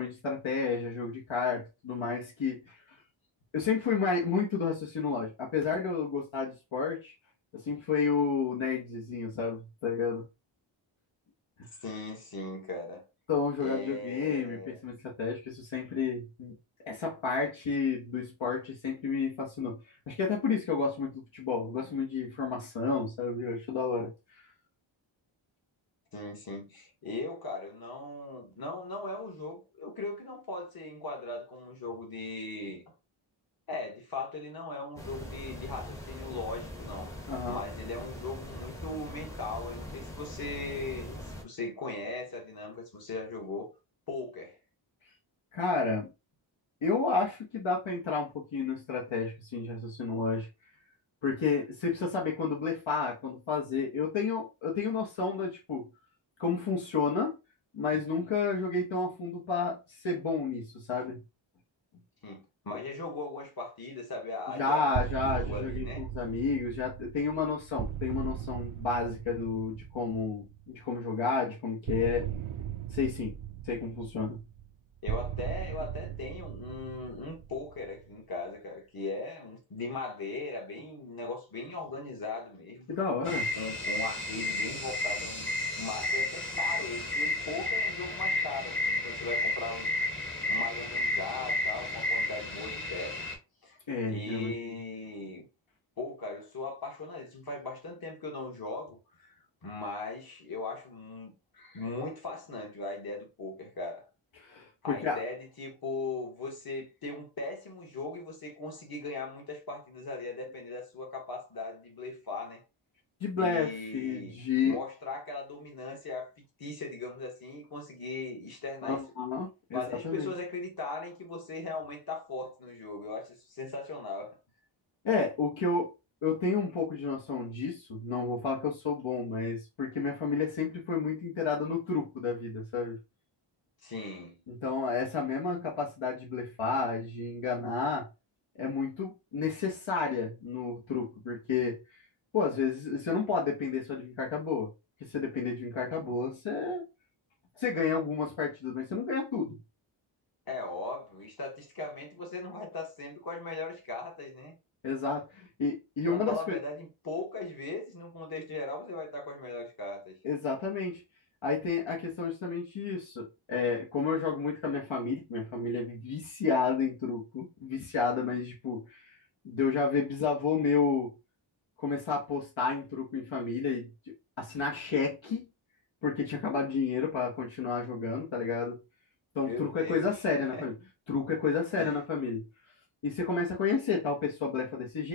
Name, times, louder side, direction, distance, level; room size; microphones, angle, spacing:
voice 1, 0.0-2.8 3.5-7.1 7.5-10.2 13.3-16.5 16.9-19.8 20.1-24.4 37.3-37.6 45.5-46.1 46.8-50.5 51.2-55.8 56.4-57.4 57.7-61.2 64.5-72.3 72.9-73.3 73.6-74.4 82.9-83.5 93.9-94.5 104.4-105.2 113.2-114.8 118.8-120.3 125.0-125.9 126.2-133.0 134.5-138.1 138.6-141.8 142.3-144.7 145.0-146.8 147.6-149.6 154.8-156.6 160.2-161.0 161.4-169.1 169.4-171.1 171.8-173.9 174.4-175.5 176.0-178.8 179.3-180.7 181.1-182.4 183.0-185.1, left 5 dB, 70° left, 1.0 m, -31 dB
voice 2, 11.8-13.0 13.6-14.8 26.1-32.8 33.7-43.7 44.1-44.6 62.2-62.4 62.6-66.0 75.0-82.9 83.6-85.5 85.8-89.9 90.5-93.3 93.6-93.8 94.1-95.5 96.0-99.4 99.6-104.0 104.8-112.6 113.3-114.4 114.7-116.3 116.6-119.0 119.7-124.4 133.8-134.4 150.5-154.5 156.0-160.2 179.4-180.1 180.3-180.7 181.8-182.0, left 3 dB, 45° left, 1.3 m, -39 dB
sound 1, 35.0-41.4, left 1 dB, 5° left, 0.7 m, -42 dB
sound 2, 64.9-70.7 71.9-78.1, right 9 dB, 80° right, 0.6 m, -38 dB
sound 3, 83.3-93.4, left 2 dB, 25° left, 1.0 m, -32 dB
4.5 x 2.2 x 2.7 m
wide cardioid pair, 130°, 48 cm